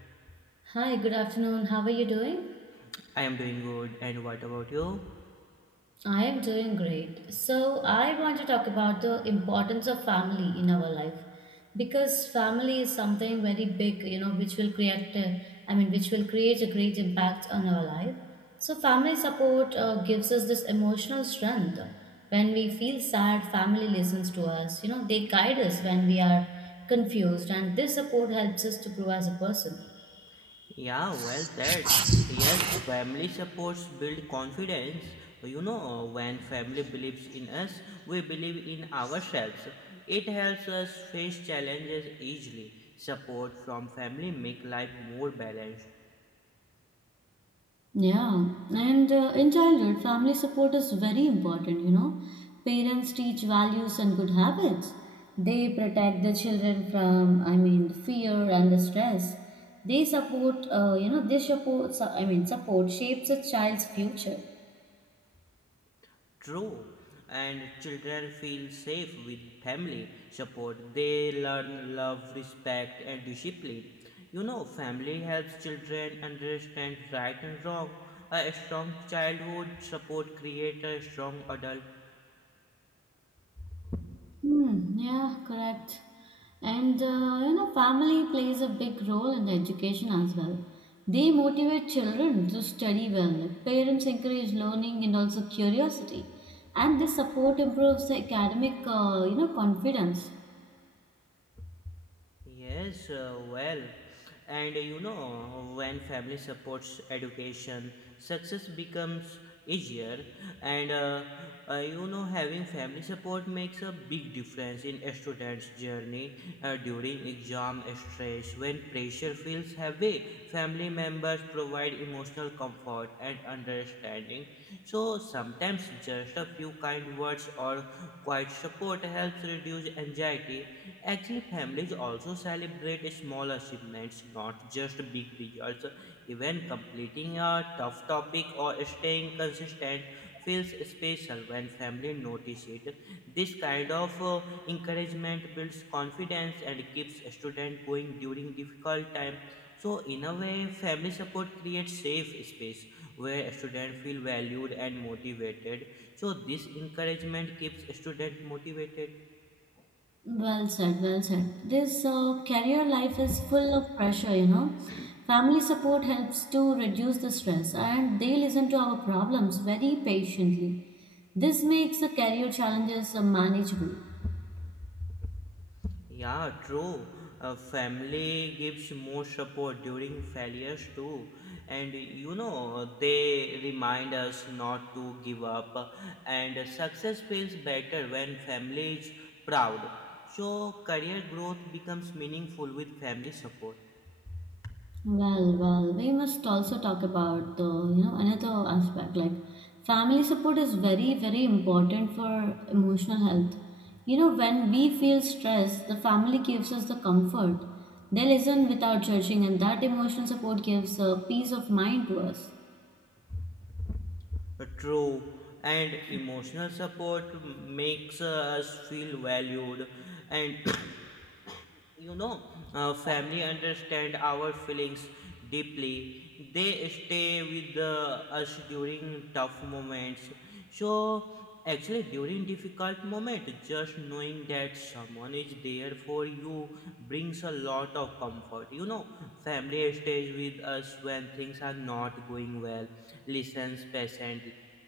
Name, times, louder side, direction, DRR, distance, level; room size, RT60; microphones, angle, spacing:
voice 1, 0.7-2.5 6.0-11.2 11.7-18.2 18.6-21.9 22.3-26.5 26.9-29.8 31.2-32.8 47.9-52.4 52.7-54.9 55.4-59.4 59.8-64.5 84.4-86.0 86.6-90.6 91.1-96.2 96.7-100.3 160.3-170.8 171.4-174.0 195.0-203.6 204.1-207.6 208.1-212.5 223.1-223.2, right 2 dB, 25° right, 7 dB, 0.7 m, -27 dB
voice 2, 2.8-5.0 30.0-42.7 43.0-45.8 66.4-70.1 70.3-81.8 102.5-159.1 163.3-163.4 164.9-165.1 174.2-174.3 175.8-189.9 190.3-193.7 194.6-194.7 213.3-213.5 213.8-214.0 214.3-220.9 221.5-221.6 222.0-244.5, left 1 dB, 15° left, 5 dB, 1.1 m, -36 dB
27.5 x 19.0 x 9.0 m, 2.3 s
head